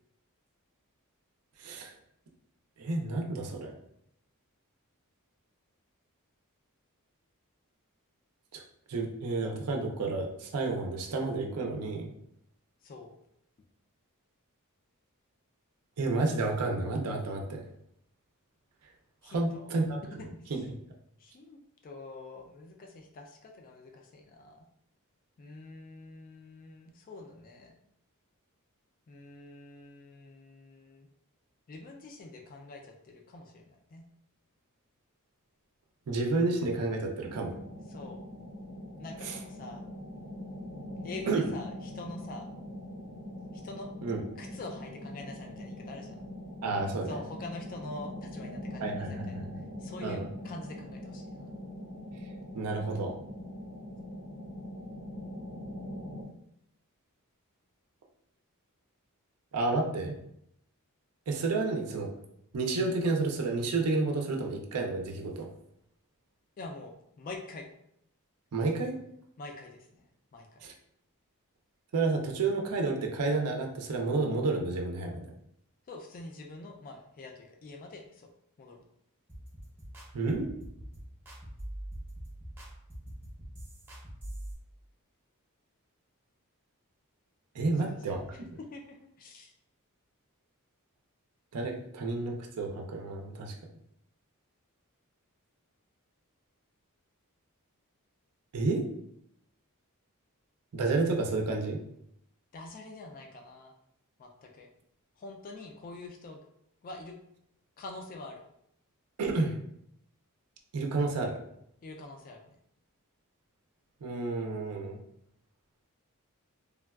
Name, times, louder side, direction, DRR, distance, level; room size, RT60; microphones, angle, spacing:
voice 1, 1.6-1.9 2.8-3.7 8.5-8.6 8.9-12.1 16.0-17.6 19.3-20.0 20.5-20.6 36.1-37.6 39.2-39.4 41.3-41.4 44.0-44.2 46.6-47.2 48.8-49.5 50.0-50.3 52.5-53.2 59.5-60.1 61.3-62.1 62.5-65.5 68.5-68.9 70.6-70.7 71.9-75.2 80.1-80.5 87.5-88.4 91.5-93.5 98.5-98.8 100.7-101.8 109.2-109.6 110.7-111.4 114.0-115.0, right 3 dB, 85° right, 2 dB, 0.5 m, -30 dB
voice 2, 12.8-13.1 19.2-20.5 21.2-24.7 25.4-27.8 29.1-31.1 31.7-33.6 33.9-34.0 37.9-38.2 39.0-39.8 41.0-42.5 43.6-43.9 44.4-46.3 47.1-49.5 49.8-51.5 66.6-67.7 69.4-70.1 70.3-70.6 75.9-78.3 78.6-78.8 87.6-87.7 88.1-89.5 102.5-103.7 104.2-104.7 105.2-106.4 106.8-107.2 107.8-108.4 111.8-112.6, left 2 dB, 40° left, 2 dB, 0.3 m, -45 dB
sound 1, 37.2-56.2, left 1 dB, 60° left, 0.8 m, -42 dB
sound 2, 79.3-84.5, right 1 dB, 10° right, 0.6 m, -43 dB
3.4 x 2.2 x 2.3 m, 0.73 s
head